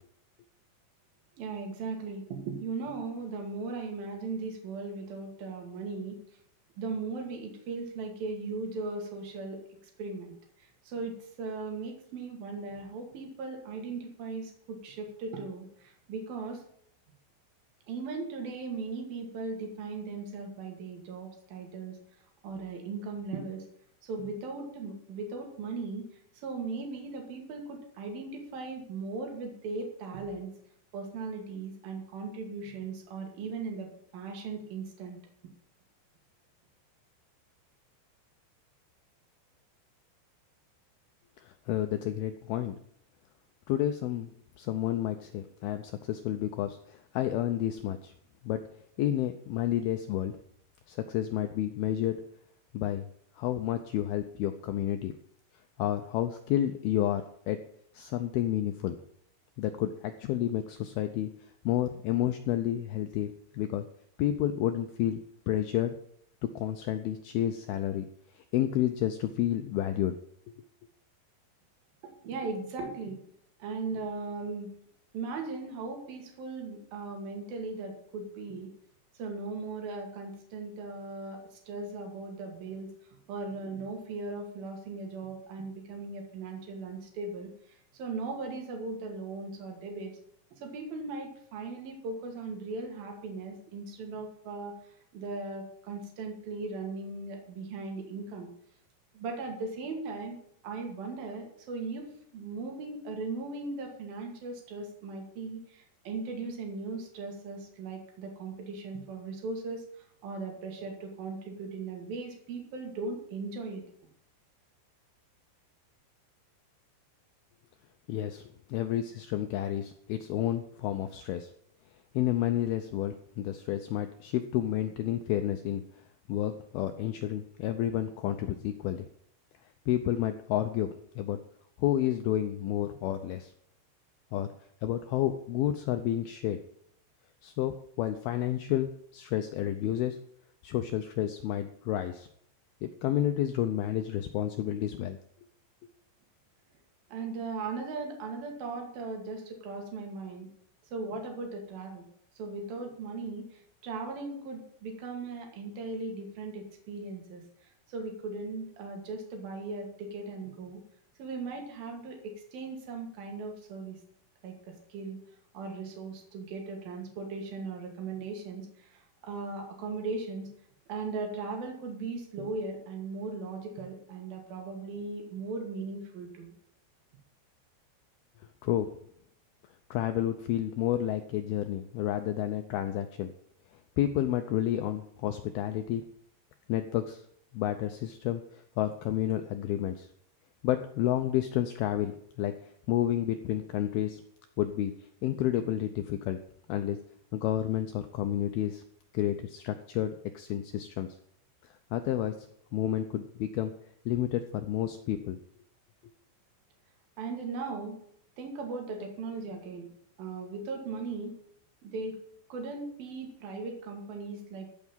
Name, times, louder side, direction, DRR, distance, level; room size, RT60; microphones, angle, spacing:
voice 1, 1.4-6.2 6.8-16.6 17.9-23.7 24.0-26.0 26.3-30.5 30.9-35.2 72.2-73.2 73.6-74.8 75.1-78.7 79.2-90.2 90.5-98.5 99.1-100.4 100.6-102.1 102.3-113.8 147.1-150.5 150.9-152.1 152.4-160.8 161.2-164.0 164.4-165.2 165.5-170.5 170.9-176.5 207.2-208.0 208.4-209.9 210.2-211.4 211.8-212.2 212.5-214.7, right 3 dB, 55° right, 2 dB, 3.9 m, -38 dB
voice 2, 41.4-42.8 43.7-44.3 44.6-48.1 48.4-48.6 49.0-50.3 50.9-52.2 52.7-53.1 53.4-55.1 55.8-57.6 57.9-59.0 59.6-61.3 61.7-63.8 64.2-65.2 65.5-66.0 66.6-68.1 68.3-70.2 70.5-70.6 118.1-121.5 122.1-125.8 126.3-129.1 129.9-130.9 131.2-131.4 131.8-133.5 134.3-134.5 134.8-136.6 137.4-140.2 140.6-142.3 142.8-145.2 178.6-178.9 179.9-183.3 184.0-186.0 186.7-187.2 187.5-190.1 190.6-194.2 194.6-194.9 195.2-196.4 196.7-197.0 197.3-198.8 199.1-201.1 201.9-202.5 202.7-203.7 204.1-205.4, left 12 dB, 90° left, 8 dB, 2.1 m, -30 dB
14.5 x 6.1 x 7.4 m, 0.68 s
omnidirectional pair, 5.3 m